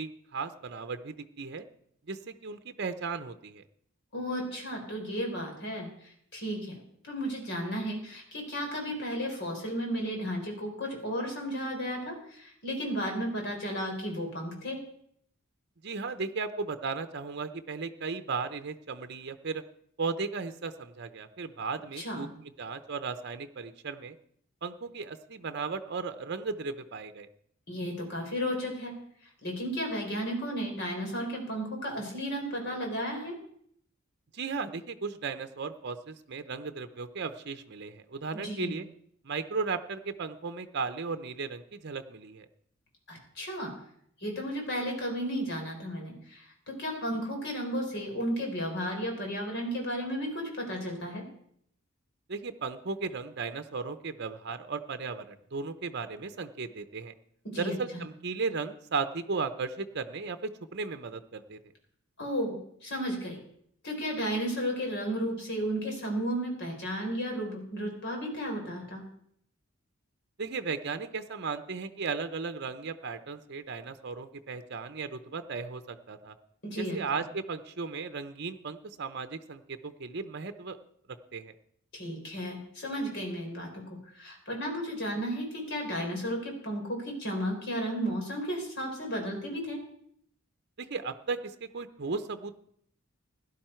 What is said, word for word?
एक खास बनावट भी दिखती है, जिससे कि उनकी पहचान होती है। ओह अच्छा, तो ये बात है। ठीक है, पर मुझे जानना है कि क्या कभी पहले फॉसिल में मिले ढांचे को कुछ और समझा गया था, लेकिन बाद में पता चला कि वो पंख थे? जी हाँ, देखिए आपको बताना चाहूँगा कि पहले कई बार इन्हें चमड़ी या फिर पौधे का हिस्सा समझा गया। फिर बाद में अच्छा, सूक्ष्म जांच और रासायनिक परीक्षण में पंखों की असली बनावट और रंग द्रव्य पाए गए। ये तो काफी रोचक है। लेकिन क्या वैज्ञानिकों ने डायनासोर के पंखों का असली रंग पता लगाया है? जी हाँ, देखिए कुछ डायनासोर फॉसिल्स में रंग द्रव्यों के अवशेष मिले हैं। उदाहरण के जी, लिए माइक्रोरैप्टर के पंखों में काले और नीले रंग की झलक मिली है। अच्छा, ये तो मुझे पहले कभी नहीं जाना था मैंने। तो क्या पंखों के रंगों से उनके व्यवहार या पर्यावरण के बारे में भी कुछ पता चलता है? देखिए पंखों के रंग डायनासोरों के व्यवहार और पर्यावरण दोनों के बारे में संकेत देते हैं। जी दरअसल अच्छा। चमकीले रंग साथी को आकर्षित करने या फिर छुपने में मदद करते थे। ओह! समझ गई। तो क्या डायनासोरों के रंग रूप से उनके समूह में पहचान या रुब रुतबा भी तय होता था? देखिए वैज्ञानिक ऐसा मानते हैं कि अलग अलग रंग या पैटर्न से डायनासोरों की पहचान या रुतबा तय हो सकता था। जी जैसे आज अच्छा, के पक्षियों में रंगीन पंख सामाजिक संकेतों के लिए महत्व रखते हैं। ठीक है, समझ गई मैं इन बातों को। पर ना मुझे जानना है कि क्या डायनासोरों के पंखों की चमक या रंग मौसम के हिसाब से बदलते भी थे? देखिए अब तक इसके कोई ठोस सबूत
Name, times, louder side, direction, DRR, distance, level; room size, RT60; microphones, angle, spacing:
voice 1, 0.0-1.7 2.1-3.6 15.8-19.6 20.0-24.2 24.6-27.3 34.3-38.9 39.2-42.5 52.3-57.1 57.6-61.6 70.4-76.3 76.8-80.8 81.3-81.5 90.8-92.6, right 4 dB, 55° right, 9 dB, 0.8 m, -36 dB
voice 2, 4.1-14.8 22.0-22.3 27.7-28.9 29.4-33.3 38.3-38.8 43.1-43.7 44.2-51.2 57.4-58.0 62.2-63.4 63.8-69.0 76.6-77.0 81.9-89.8, equal, 60° left, 1 dB, 4.2 m, -34 dB
16.5 x 11.5 x 4.5 m, 0.67 s
head